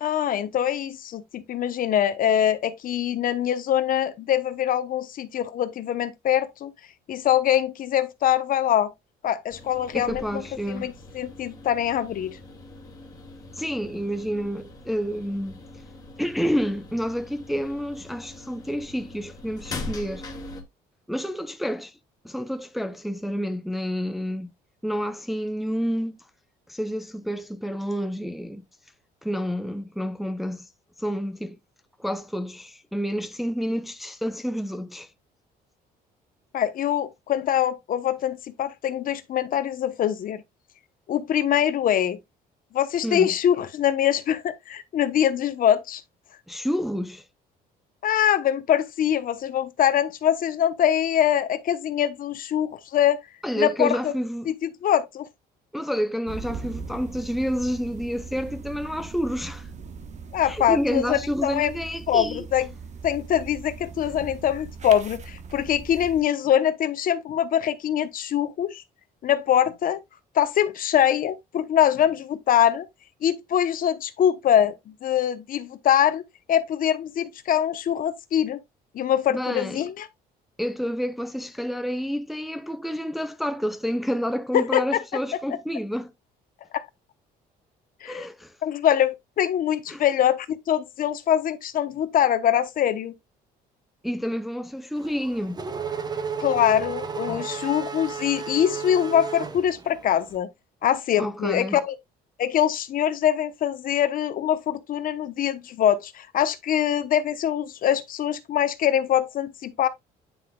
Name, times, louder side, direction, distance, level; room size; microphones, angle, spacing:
voice 1, 0.0-6.7 7.1-8.9 9.2-10.4 10.7-12.4 36.5-40.4 41.1-42.2 42.7-46.0 48.0-53.2 53.5-53.9 54.5-55.3 60.3-61.7 62.1-62.7 63.0-68.8 69.2-70.0 70.3-72.9 73.2-76.2 76.5-78.6 78.9-80.1 84.5-85.0 86.7-86.8 88.0-88.3 88.6-93.1 96.4-100.5 100.8-101.9 102.4-109.9, left 10 dB, 55° left, 1.0 m, -23 dB
sound 1, 9.5-20.6, left 2 dB, 20° left, 2.3 m, -42 dB
voice 2, 9.9-10.9 13.6-15.6 16.2-20.2 21.1-22.0 22.2-24.5 24.8-26.2 26.7-28.6 29.2-30.7 31.0-31.6 32.0-35.1 43.0-43.3 46.5-47.2 53.4-54.5 55.7-59.7 60.4-62.4 79.3-79.8 80.6-86.1 88.1-88.5 89.9-90.0 94.0-95.6 101.2-101.8, equal, ahead, 0.5 m, -29 dB
sound 2, 56.3-66.2, right 5 dB, 45° right, 1.1 m, -40 dB
Race car auto racing / Accelerating revving vroom, 95.0-100.2, right 6 dB, 25° right, 0.9 m, -33 dB
9.6 x 5.8 x 2.3 m
cardioid pair, 110°, 17 cm